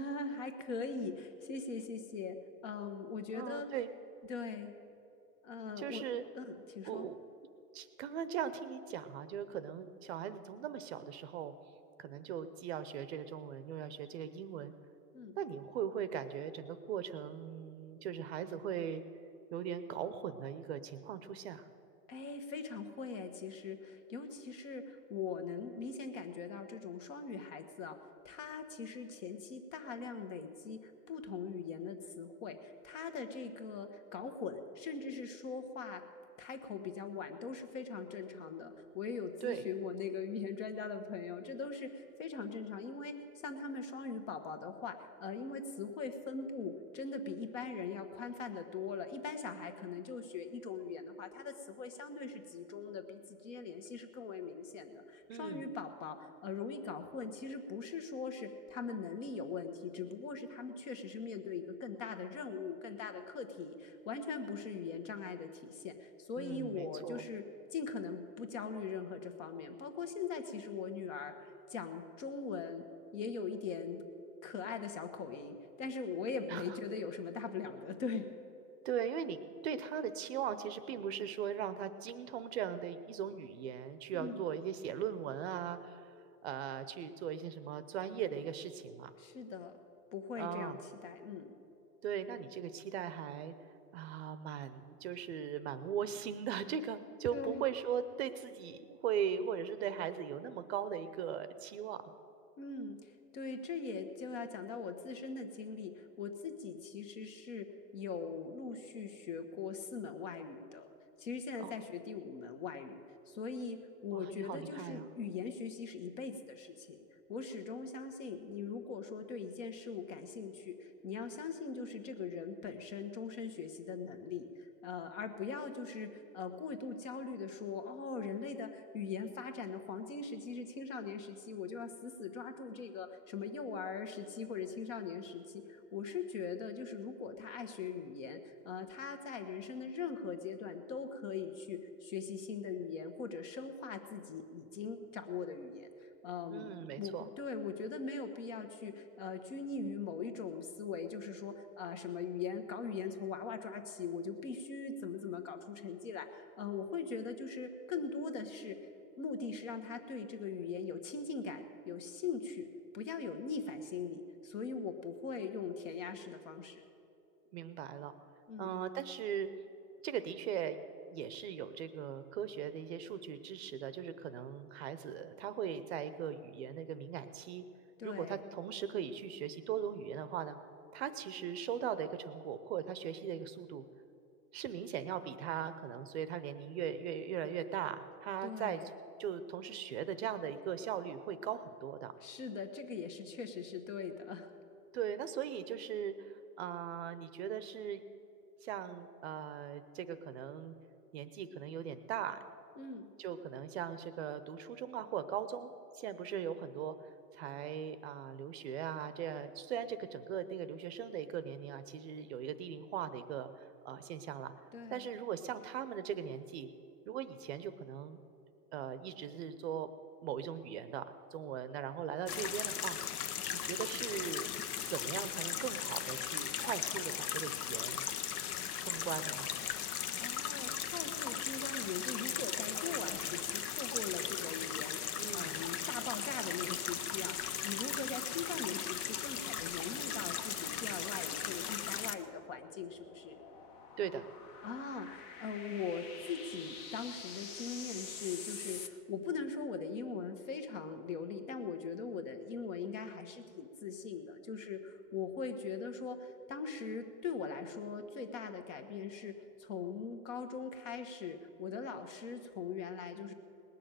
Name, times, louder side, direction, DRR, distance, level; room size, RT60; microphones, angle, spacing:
voice 1, 0.0-2.4 2.6-3.7 4.3-4.7 5.4-6.0 6.3-7.1 15.1-15.4 22.1-28.0 28.2-36.0 36.4-43.1 43.4-67.4 67.7-71.3 71.7-72.8 73.1-74.0 74.4-78.2 84.2-84.4 89.2-89.8 90.1-91.5 97.3-97.6 102.6-107.7 107.9-110.9 111.2-113.0 113.3-117.0 117.3-146.7 147.0-158.7 159.2-162.7 162.9-166.8 168.5-168.7 178.0-178.4 188.4-188.8 192.2-194.5 202.8-203.1 214.7-215.0 230.2-243.4 244.6-259.3 259.6-263.3, left 5 dB, 50° left, 8 dB, 1.5 m, -41 dB
voice 2, 3.3-3.9 5.8-6.2 6.8-7.2 7.7-11.5 12.0-14.7 15.4-19.0 19.5-21.6 39.4-39.6 55.3-55.6 66.4-67.3 76.5-76.8 78.8-86.1 86.4-89.1 90.4-90.8 92.0-93.5 93.9-102.1 111.6-111.8 114.1-115.1 146.5-147.3 167.5-168.1 168.6-169.5 170.0-170.8 171.1-177.6 178.0-180.6 180.9-183.8 184.5-188.9 189.2-192.1 194.9-198.0 198.6-200.7 201.1-202.4 203.2-214.7 214.9-216.7 217.1-218.2 218.7-219.9 220.2-221.0 221.3-223.0 223.5-224.5 224.8-228.1 228.8-229.5 235.1-235.6 244.0-244.3, right 9 dB, 40° right, 12 dB, 0.7 m, -39 dB
sound 1, 222.3-242.2, left 10 dB, 65° left, 0.9 m, -38 dB
sound 2, 241.4-248.9, left 6 dB, 25° left, 0.6 m, -48 dB
19.0 x 6.6 x 9.1 m, 2.7 s
hypercardioid pair, 140°, 48 cm